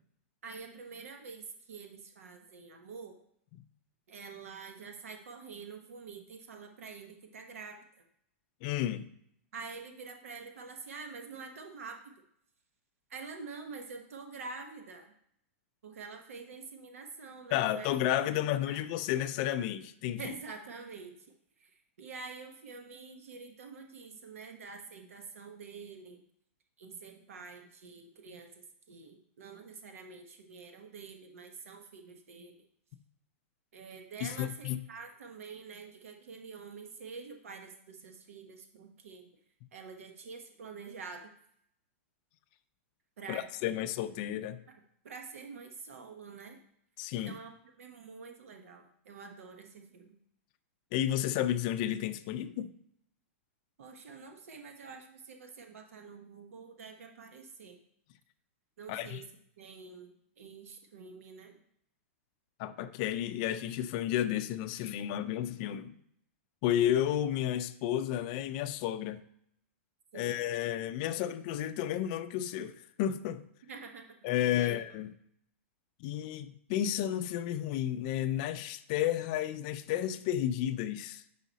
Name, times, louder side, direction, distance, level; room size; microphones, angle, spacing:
voice 1, 0.4-3.2 4.1-7.8 9.5-12.0 13.1-15.1 15.8-17.9 18.3-18.8 20.2-21.3 21.6-21.7 22.0-26.2 26.8-32.6 33.7-39.3 39.7-41.3 43.2-43.5 43.7-43.8 45.0-46.6 47.2-50.1 53.8-57.8 58.8-59.2 59.6-61.6 70.1-70.4 73.7-74.2 74.5-74.8, right 5 dB, 85° right, 1.1 m, -47 dB
voice 2, 8.6-9.1 17.5-20.3 34.2-34.8 43.3-44.6 47.0-47.4 50.9-52.7 58.9-59.2 62.6-66.0 66.6-69.2 70.1-73.4 74.2-75.1 76.0-81.2, left 11 dB, 35° left, 0.4 m, -32 dB
7.3 x 4.9 x 4.0 m
supercardioid pair, 160°, 7 cm